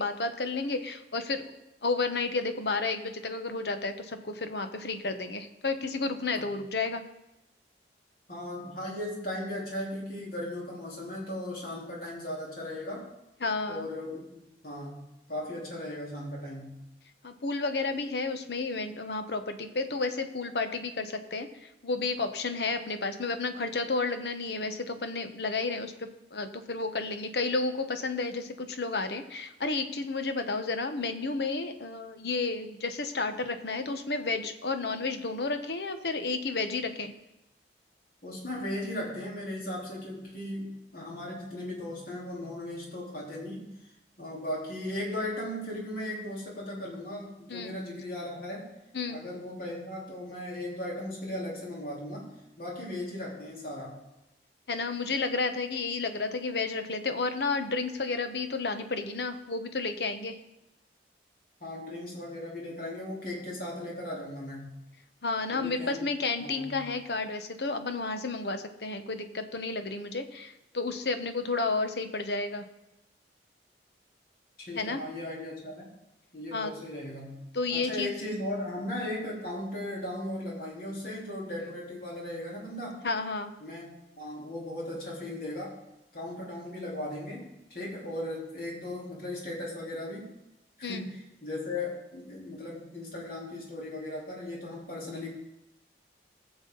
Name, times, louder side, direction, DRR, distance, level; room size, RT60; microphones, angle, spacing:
voice 1, 0.0-1.4 1.8-7.0 13.4-13.9 17.2-21.5 21.8-37.1 47.5-47.8 48.9-49.2 54.7-60.4 65.2-72.6 74.7-75.0 76.5-76.7 77.5-78.2 83.0-83.5 90.8-91.1, left 3 dB, 70° left, 8 dB, 1.1 m, -31 dB
voice 2, 8.3-13.1 13.7-16.8 38.2-43.7 44.2-48.7 49.1-52.2 52.6-54.0 61.6-64.7 65.5-66.0 66.4-66.8 74.6-75.9 76.3-77.4 77.7-83.0 83.6-83.9 84.2-85.7 86.1-87.4 87.7-90.3 90.8-95.3, left 1 dB, 55° left, -4 dB, 3.8 m, -37 dB
20.0 x 7.1 x 4.0 m, 0.91 s
head